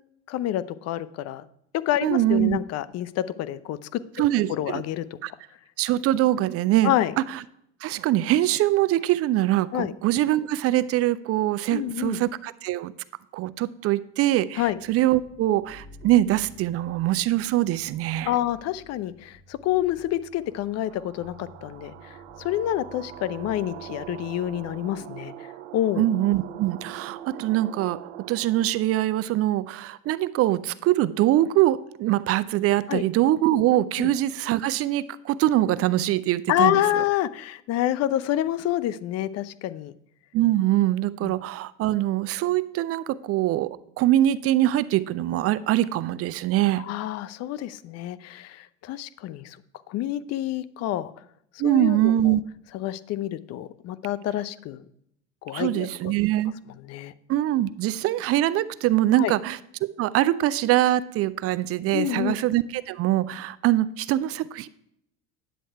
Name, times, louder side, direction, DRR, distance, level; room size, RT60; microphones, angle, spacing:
voice 1, 0.3-1.5 1.9-4.0 4.5-5.0 6.8-7.1 9.7-9.9 11.7-12.2 14.6-14.8 18.3-25.3 25.7-26.1 32.9-33.0 34.0-34.1 36.5-39.9 41.2-41.3 46.8-49.6 49.9-51.1 51.6-52.4 52.7-54.8 55.4-56.1 56.9-57.1 59.2-59.3 61.9-62.4, left 13 dB, 45° left, 17 dB, 0.6 m, -28 dB
voice 2, 2.0-2.6 4.2-4.8 5.2-5.3 5.8-6.9 7.3-7.4 7.8-12.9 13.3-14.6 14.9-18.3 26.0-28.0 28.3-36.8 40.3-46.8 51.6-52.4 55.5-56.5 57.3-59.6 60.0-64.7, right 14 dB, 40° right, 17 dB, 0.5 m, -23 dB
sound 1, 14.5-25.0, equal, 15° left, 1.8 m, -52 dB
sound 2, 20.5-28.9, right 11 dB, 75° right, 0.8 m, -42 dB
10.0 x 7.6 x 4.6 m, 0.75 s
supercardioid pair, 100°, 36 cm